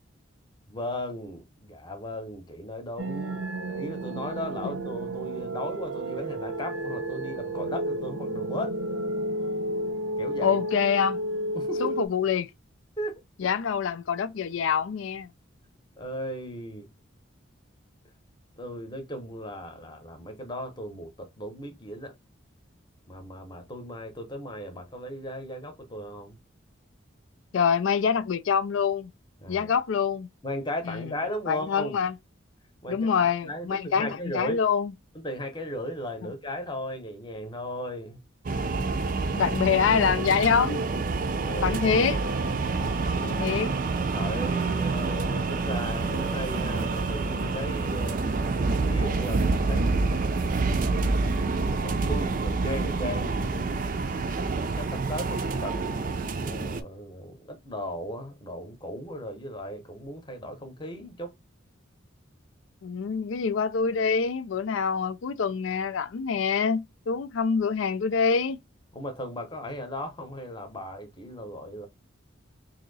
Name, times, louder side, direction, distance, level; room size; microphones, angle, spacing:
voice 1, 0.7-8.8 10.2-10.6 11.5-12.0 13.0-13.2 16.0-16.9 18.6-22.1 23.1-26.4 29.4-29.7 30.4-32.0 32.8-34.6 35.1-38.2 41.4-41.8 42.7-42.8 43.1-43.4 44.1-48.3 48.5-50.9 51.4-53.9 54.8-61.3 68.9-71.9, equal, 20° left, 0.8 m, -37 dB
sound 1, 3.0-12.1, right 1 dB, 85° right, 0.6 m, -32 dB
voice 2, 10.4-11.2 11.8-12.5 13.4-15.3 27.5-29.1 29.5-30.3 30.8-31.1 31.5-32.1 32.9-34.9 36.2-36.3 39.3-40.8 41.6-42.2 43.2-43.7 62.8-68.6, left 6 dB, 75° left, 0.4 m, -25 dB
Nuernberg U-bahn, 38.4-56.8, right 3 dB, 40° right, 0.4 m, -27 dB
2.8 x 2.7 x 4.0 m
head